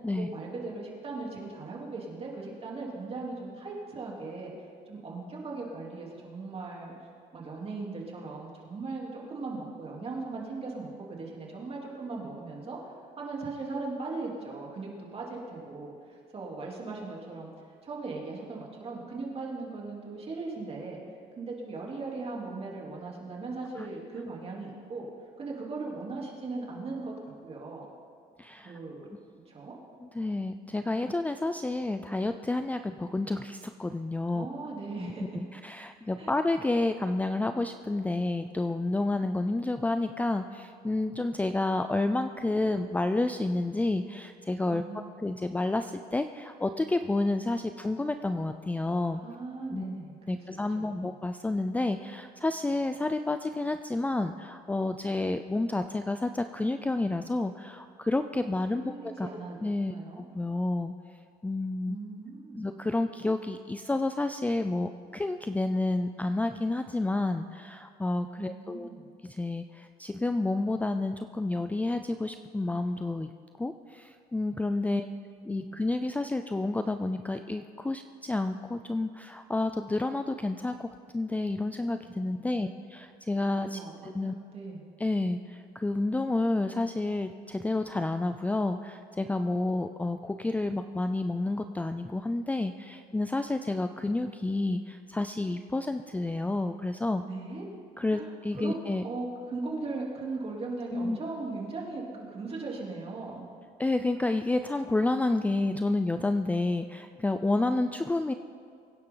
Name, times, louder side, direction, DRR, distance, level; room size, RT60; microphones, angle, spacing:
voice 1, 0.1-4.5 4.9-6.9 7.3-12.8 13.2-15.9 16.3-17.5 17.8-21.0 21.4-25.1 25.4-27.1 27.4-27.9 28.6-29.1 29.3-29.8 34.3-35.2 36.2-36.3 44.7-45.3 49.2-50.5 50.7-51.1 58.7-60.2 61.9-62.7 68.4-69.1 74.9-75.8 82.4-82.8 83.6-84.9 97.2-97.7 98.1-98.3 98.6-98.8 99.0-103.5, right 3 dB, 35° right, -3 dB, 3.4 m, -38 dB
voice 2, 28.4-28.8 30.0-34.5 35.0-44.8 45.2-49.2 49.7-59.3 59.6-60.9 61.4-62.0 62.5-68.9 69.2-73.3 73.6-75.1 75.5-84.3 85.0-97.2 98.0-99.0 100.9-101.2 103.8-108.3, left 2 dB, 10° left, 8 dB, 0.4 m, -30 dB
24.0 x 10.5 x 4.0 m, 2.3 s
cardioid pair, 110°, 17 cm